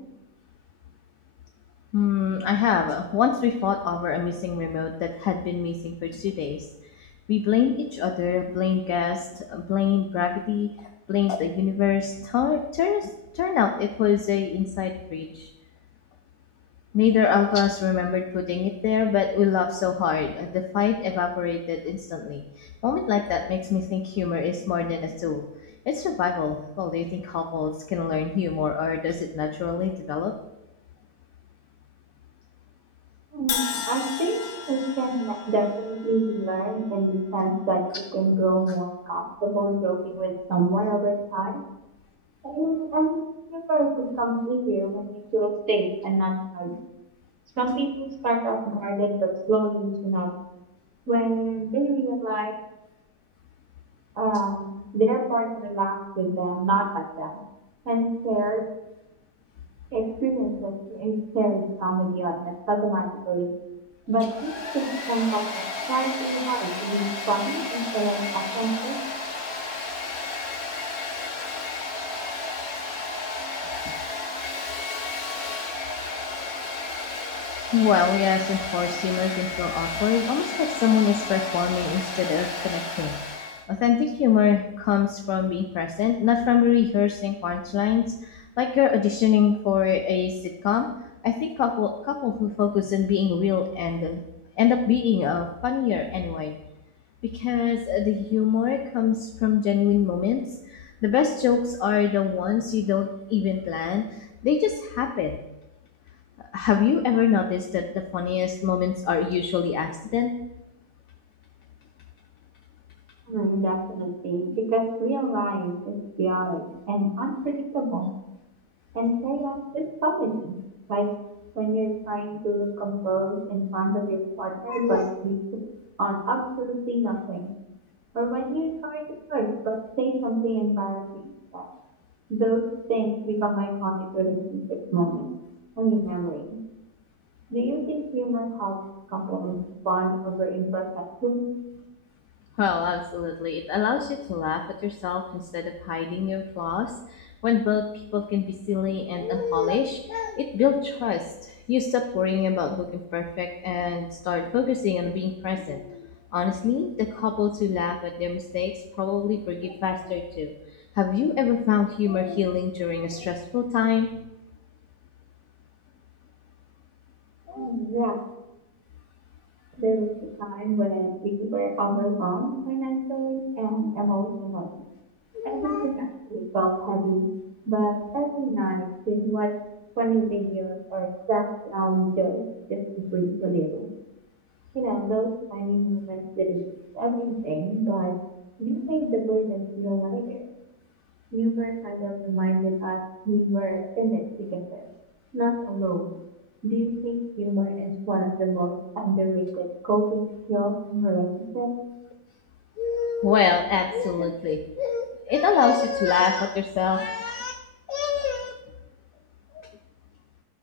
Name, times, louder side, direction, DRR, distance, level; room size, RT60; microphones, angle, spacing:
voice 1, 1.9-6.7 7.0-10.7 11.1-15.5 16.9-25.5 25.9-30.3 73.9-74.0 77.7-90.9 91.2-94.2 94.6-96.6 97.2-100.4 100.7-105.4 106.5-110.3 124.7-125.1 142.6-156.1 156.3-158.7 159.0-160.5 161.0-164.1 167.5-167.7 175.3-175.9 202.8-207.5 207.9-208.5, left 8 dB, 70° left, 4 dB, 0.9 m, -25 dB
voice 2, 33.3-37.8 38.1-41.6 42.4-46.7 47.6-50.3 51.1-52.5 54.2-57.4 57.8-58.7 59.9-63.5 64.1-69.0 113.3-118.1 118.9-120.6 120.9-121.1 121.5-125.7 126.0-127.5 128.1-129.0 129.3-131.2 131.5-131.6 132.3-132.6 132.9-135.3 135.8-136.6 137.5-138.8 139.1-139.6 139.8-140.9 141.2-141.4 167.5-168.2 169.8-174.8 175.4-177.3 177.6-179.5 180.0-182.4 182.7-183.9 184.7-186.6 186.9-188.1 188.6-190.4 191.3-193.0 193.2-194.8 195.3-196.1 196.6-201.3 201.5-201.7, right 1 dB, 50° right, 2 dB, 1.5 m, -26 dB
Crash cymbal, 33.5-37.5, left 8 dB, 90° left, 1.3 m, -34 dB
Domestic sounds home sounds, 64.1-83.7, left 3 dB, 45° left, 1.0 m, -32 dB
13.5 x 5.9 x 2.3 m, 0.93 s
omnidirectional pair, 1.8 m